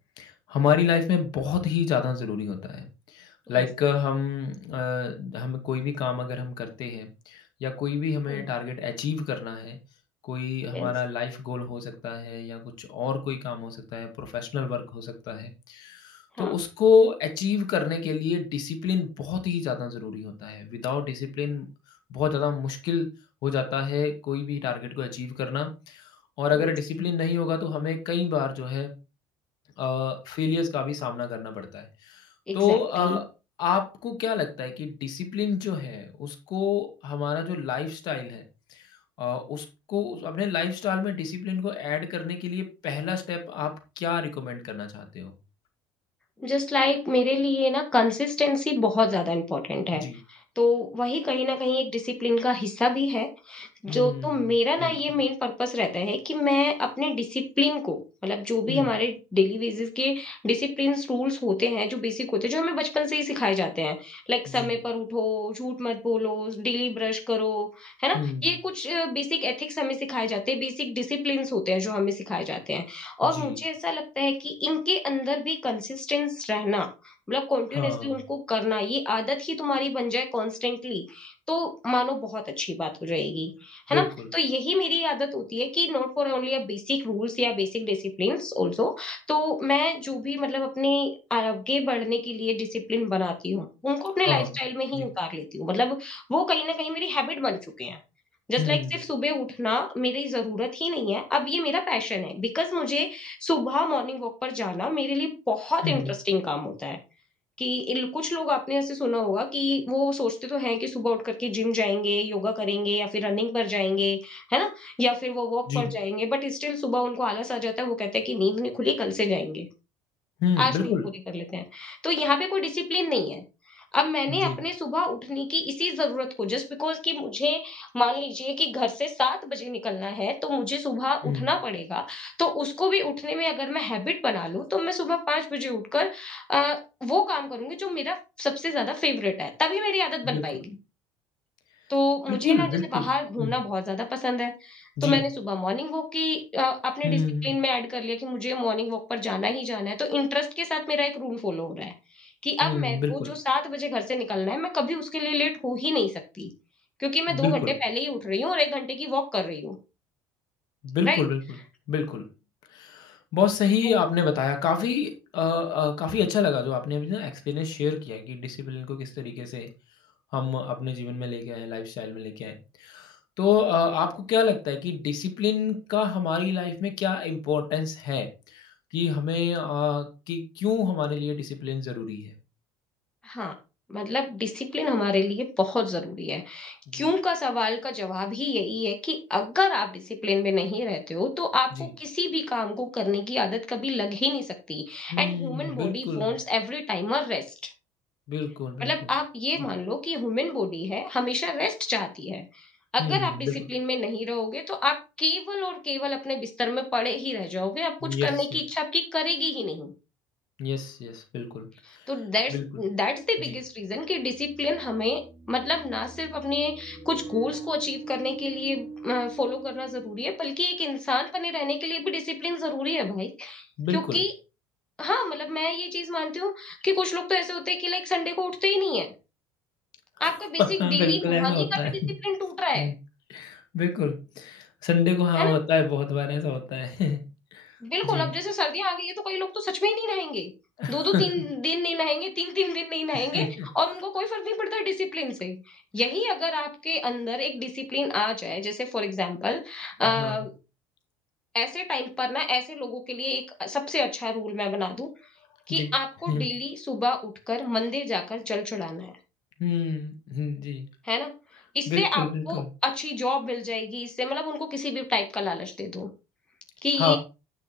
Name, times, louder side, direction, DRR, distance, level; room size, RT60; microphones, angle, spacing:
voice 1, 0.2-9.8 10.2-21.7 22.1-23.1 23.4-26.1 26.4-28.9 29.8-32.2 32.5-33.2 33.6-38.4 38.7-38.8 39.2-45.3 49.9-50.2 53.9-54.3 54.8-54.9 58.7-58.9 64.6-64.7 68.1-68.5 73.3-73.5 77.7-78.2 83.9-84.3 94.2-94.5 94.9-95.1 98.6-98.9 105.8-106.1 115.7-115.9 120.4-121.0 124.4-124.6 131.2-131.5 140.2-140.4 142.3-143.1 143.4-143.6 145.0-145.2 147.0-147.5 152.6-153.3 157.3-157.7 160.8-161.4 161.9-162.2 162.7-169.7 170.3-172.5 172.8-182.4 186.9-187.0 191.8-191.9 195.1-196.3 198.3-198.9 203.0-203.5 208.0-208.6 210.6-211.7 211.9-212.1 212.5-212.6 213.5-213.6 223.8-224.2 230.2-230.3 230.6-232.1 232.7-232.9 233.3-237.2 237.5-237.7 238.0-238.3 240.8-241.2 243.1-243.7 250.1-250.4 255.7-255.9 256.3-256.5 259.6-260.9 261.9-262.7 267.0-267.2, left 7 dB, 60° left, 6 dB, 2.3 m, -28 dB
voice 2, 32.5-33.2 46.4-98.0 98.5-107.0 107.6-119.7 120.6-121.0 121.3-123.4 123.7-140.8 141.9-156.5 157.0-159.8 161.0-161.2 163.8-164.0 183.2-183.6 183.9-197.7 198.8-202.7 202.9-209.9 211.8-224.3 225.0-229.1 230.2-231.6 232.2-232.9 235.4-235.6 237.8-240.5 240.9-243.5 243.7-250.5 251.5-255.1 255.7-259.1 261.0-261.3 261.7-266.1 266.8-267.2, left 3 dB, 10° left, 2 dB, 2.0 m, -27 dB
sound 1, 212.4-212.5 213.9-220.8, right 4 dB, 5° right, 2.4 m, -42 dB
10.0 x 5.8 x 4.5 m, 0.28 s
cardioid pair, 140°, 8 cm